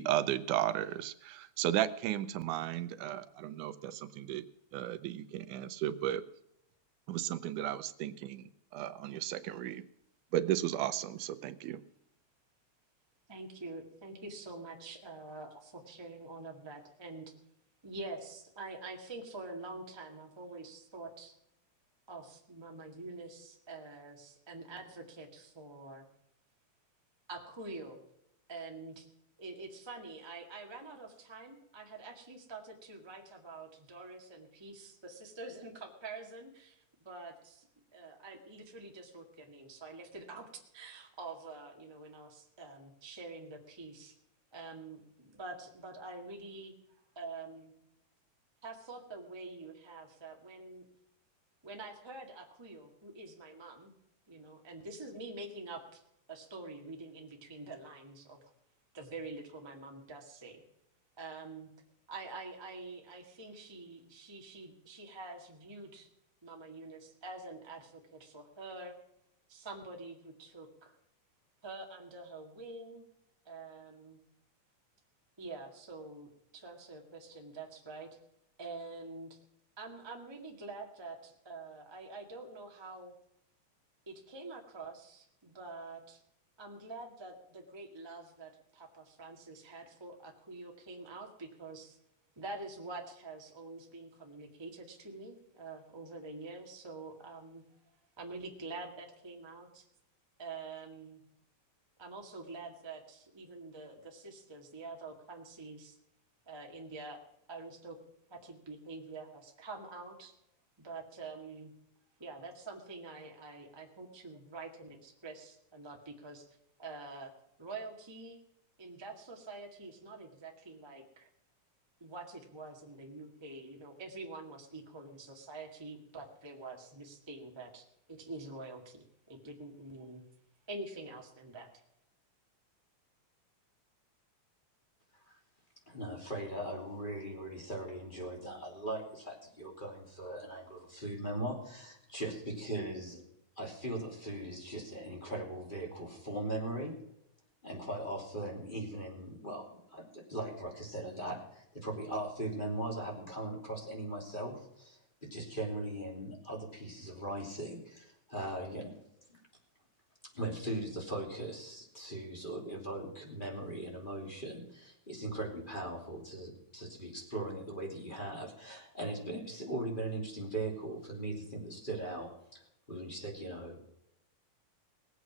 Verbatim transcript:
other daughters. So that came to mind. Uh, I don't know if that's something that uh, that you can answer, but it was something that I was thinking uh, on your second read. But this was awesome, so thank you. Thank you. Thank you so much uh, for sharing all of that. And yes, I, I think for a long time I've always thought of Mama Eunice as an advocate for Akuyo. And it, it's funny, I, I ran out of time. I had actually started to write about Doris and Peace, the sisters in comparison, but uh, I literally just wrote their names, so I left it out of, uh, you know, when I was um, sharing the piece. Um, but, but I really um, have thought the way you have, that when, when I've heard Akuyo, who is my mom, you know, and this is me making up a story, reading in between the lines of the very little my mom does say. Um, I, I, I, I think she, she, she, she has viewed Mama Eunice as an advocate for her, somebody who took her under her wing. Um, yeah, so to answer your question, that's right. And I'm, I'm really glad that, uh, I, I don't know how it came across, but I'm glad that the great love that Papa Francis had for Akuyo came out, because that is what has always been communicated to me uh, over the years. So um, I'm really glad that came out. Um, I'm also glad that even the, the sisters, the other Okansis, uh, in their aristocratic behavior has come out. But um, yeah, that's something I, I, I hope to write and express a lot, because uh, royalty in that society is not exactly like what it was in the U K. You know, everyone was equal in society, but there was this thing that it is royalty. It didn't mean anything else than that. No, Freda, I really, really thoroughly enjoyed that. I like the fact that you're going for an angle of a food memoir, just because I feel that food is just an incredible vehicle for memory. And quite often, even in, well, like Baraka said, that there probably are food memoirs. I haven't come across any myself, but just generally in other pieces of writing, uh, you know, when food is the focus to sort of evoke memory and emotion, it's incredibly powerful to, to, to be exploring it the way that you have. And it's been it's already been an interesting vehicle. For me, the thing that stood out was when you said, you know,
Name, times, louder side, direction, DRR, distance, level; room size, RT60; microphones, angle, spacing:
voice 1, 0.0-4.4 4.7-6.2 7.1-9.9 10.3-11.8, right 12 dB, 85° right, 13 dB, 2.2 m, -34 dB
voice 2, 13.3-17.3 17.8-21.3 22.1-26.0 27.3-28.0 28.5-29.1 29.4-37.7 37.9-40.5 40.7-44.1 44.5-46.7 47.1-47.7 48.6-50.8 51.6-53.9 54.3-56.0 56.3-58.4 58.9-60.6 61.2-61.7 62.1-66.1 66.4-69.0 69.5-71.0 71.6-73.1 73.4-74.2 75.4-78.2 78.6-79.4 79.8-83.1 84.1-86.2 86.6-92.0 92.3-97.6 98.2-99.9 100.4-101.2 102.0-106.0 106.4-107.2 107.5-108.0 108.3-110.3 110.8-111.7 112.2-116.5 116.8-117.3 117.6-118.4 118.8-121.3 122.0-130.2 130.7-131.7, right 3 dB, 10° right, 1 dB, 1.4 m, -46 dB
voice 3, 135.9-143.2 143.6-147.0 147.6-159.0 159.3-159.4 160.3-172.6 172.9-173.8, right 1 dB, 15° left, 0 dB, 2.9 m, -39 dB
19.5 x 8.2 x 6.1 m, 0.79 s
omnidirectional pair, 3.4 m